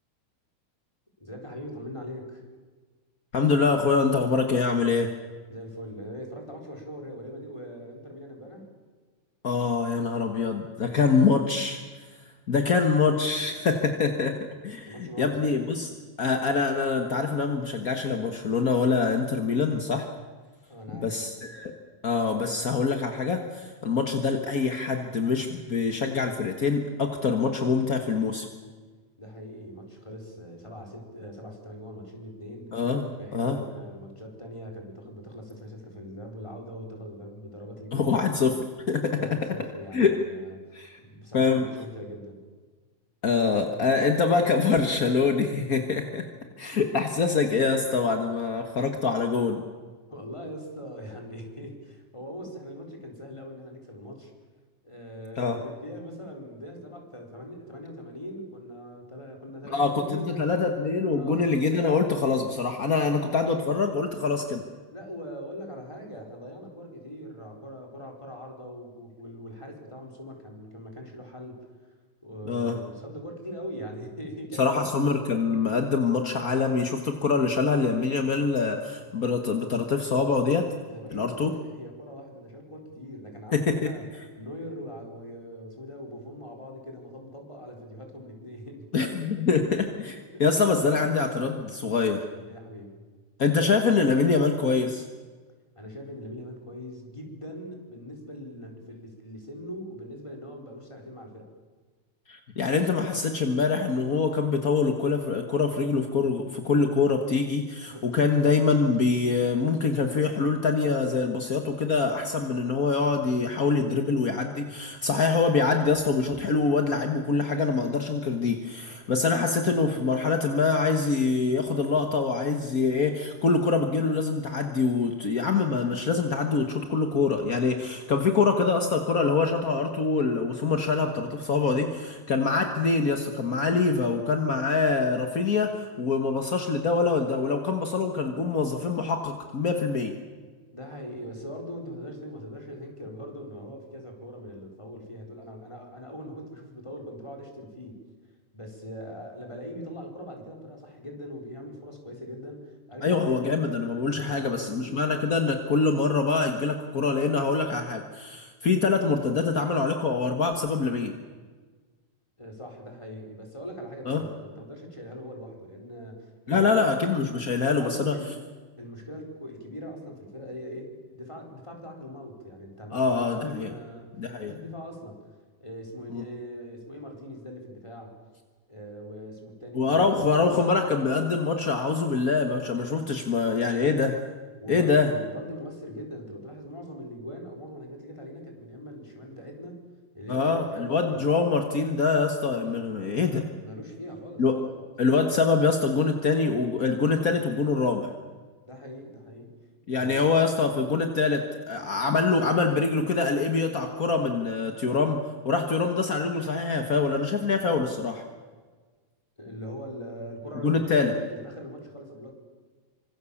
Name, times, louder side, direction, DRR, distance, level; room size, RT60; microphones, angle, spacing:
voice 1, 1.2-2.5 5.5-8.7 14.9-15.5 20.7-21.3 29.2-32.8 33.2-38.2 39.1-42.4 50.1-54.3 54.8-60.4 61.2-61.5 64.9-71.9 72.2-74.9 80.9-84.0 84.4-88.9 90.3-90.5 92.5-93.0 95.7-101.5 107.9-108.1 140.7-148.0 148.5-153.6 154.1-154.9 162.4-166.8 167.8-168.3 168.8-175.2 175.6-178.2 178.7-180.1 184.6-189.8 190.1-191.3 193.6-194.9 198.6-199.6 200.0-200.2 209.4-212.3, equal, 10° left, 1 dB, 4.5 m, -41 dB
voice 2, 3.3-5.1 9.4-11.8 12.5-14.3 14.6-15.9 16.2-20.1 20.9-21.7 22.0-28.5 32.7-33.6 37.9-38.5 38.9-39.4 39.9-40.2 40.7-41.0 41.3-41.6 43.2-46.3 46.6-49.6 55.4-55.6 59.7-64.6 72.4-72.8 74.6-80.7 81.1-81.5 83.5-83.9 88.9-92.2 93.4-95.0 102.3-140.1 153.0-161.2 164.1-164.2 166.5-168.1 172.9-173.7 174.2-174.5 176.1-176.2 179.7-184.2 184.7-185.1 190.3-193.4 194.4-194.6 195.0-198.1 199.9-208.2 210.6-211.1, left 4 dB, 45° left, 5 dB, 1.2 m, -25 dB
27.0 x 25.5 x 7.3 m, 1.4 s
omnidirectional pair, 3.7 m